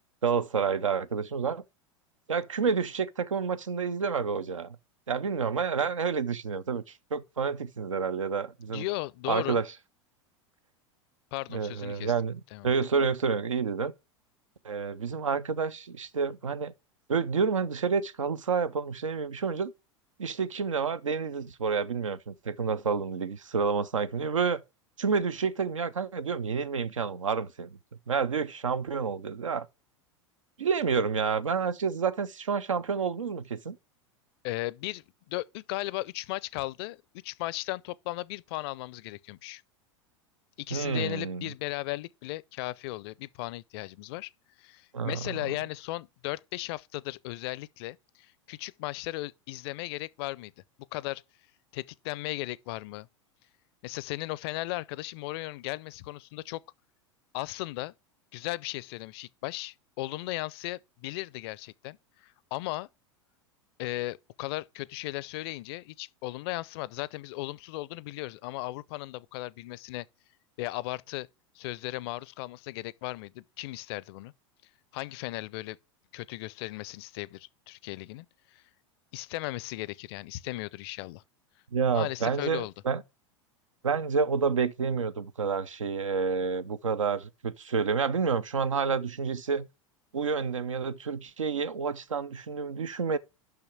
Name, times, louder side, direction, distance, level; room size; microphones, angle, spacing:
voice 1, 0.2-1.6 2.3-4.8 5.1-8.8 9.3-9.7 11.5-13.9 14.6-16.7 17.1-19.7 20.2-24.6 25.0-27.7 28.1-29.7 30.6-33.8 40.7-41.4 44.9-45.4 81.7-83.0 83.8-89.7 90.1-93.2, right 5 dB, 85° right, 0.5 m, -29 dB
voice 2, 8.7-9.6 11.3-12.1 12.5-12.7 34.4-39.6 40.7-44.3 44.6-50.5 50.9-51.2 51.7-53.1 53.8-56.6 57.3-57.9 58.3-62.9 63.8-70.1 70.6-71.3 71.5-74.3 74.9-75.8 76.1-78.3 78.5-78.6 79.1-81.2 81.9-82.7, left 19 dB, 55° left, 0.5 m, -36 dB
6.0 x 5.7 x 6.3 m
figure-of-eight pair, 90°, 16 cm